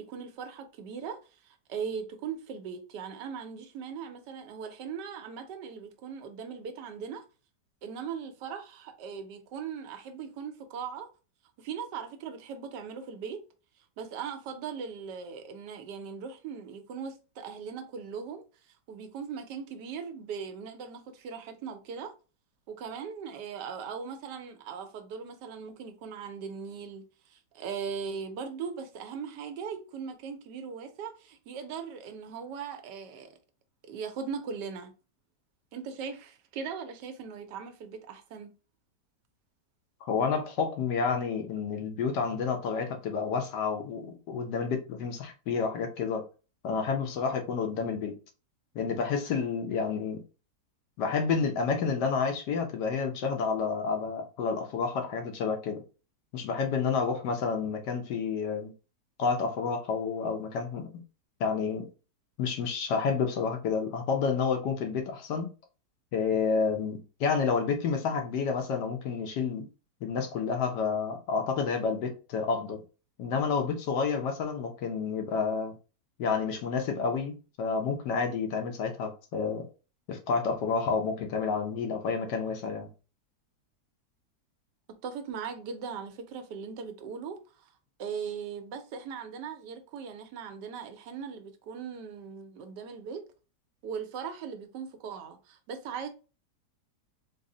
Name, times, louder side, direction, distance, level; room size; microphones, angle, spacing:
voice 1, 0.0-7.2 7.8-11.1 11.6-13.4 14.0-18.4 18.9-22.1 22.7-33.4 33.8-34.9 35.7-38.5 85.0-87.7 88.0-93.2 93.8-96.1, right 6 dB, 80° right, 1.2 m, -39 dB
voice 2, 40.0-46.2 46.6-48.2 48.7-50.2 51.0-55.8 56.3-58.7 59.2-60.9 61.4-61.9 62.4-65.5 66.1-69.7 70.0-72.8 73.2-75.7 76.2-79.7 80.1-82.9, left 5 dB, 80° left, 1.3 m, -29 dB
3.9 x 2.0 x 3.7 m
omnidirectional pair, 1.8 m